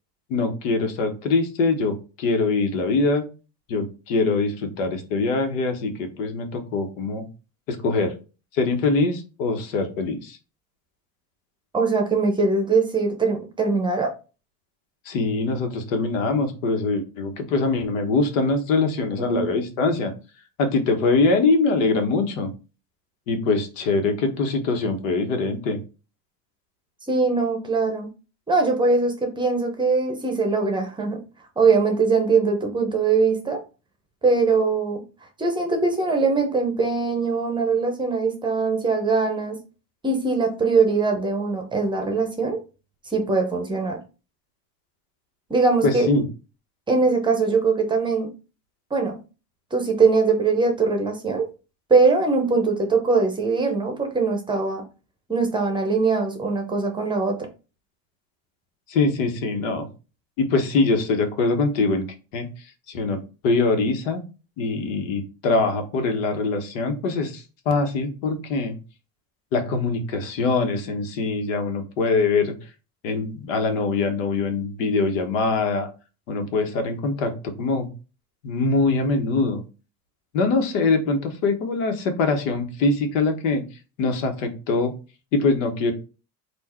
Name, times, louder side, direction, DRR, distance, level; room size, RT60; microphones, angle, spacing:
voice 1, 0.3-3.2 3.7-7.3 7.7-8.1 8.5-10.4 15.1-20.1 20.6-22.5 23.3-25.8 45.8-46.3 58.9-59.9 60.4-62.0 62.3-62.5 62.9-64.2 64.6-68.8 69.5-72.6 73.0-75.9 76.3-77.9 78.4-79.6 80.3-83.6 84.0-84.9 85.3-85.9, left 3 dB, 85° left, 6 dB, 1.2 m, -23 dB
voice 2, 11.7-14.1 19.2-19.6 27.1-28.1 28.5-31.2 31.6-33.6 34.2-35.0 35.4-39.6 40.0-42.6 43.1-44.0 45.5-46.1 46.9-48.3 48.9-49.2 49.7-51.4 51.9-54.8 55.3-57.4, right 4 dB, 10° right, 4 dB, 0.7 m, -21 dB
4.5 x 2.5 x 4.4 m, 0.32 s
cardioid pair, 150°, 38 cm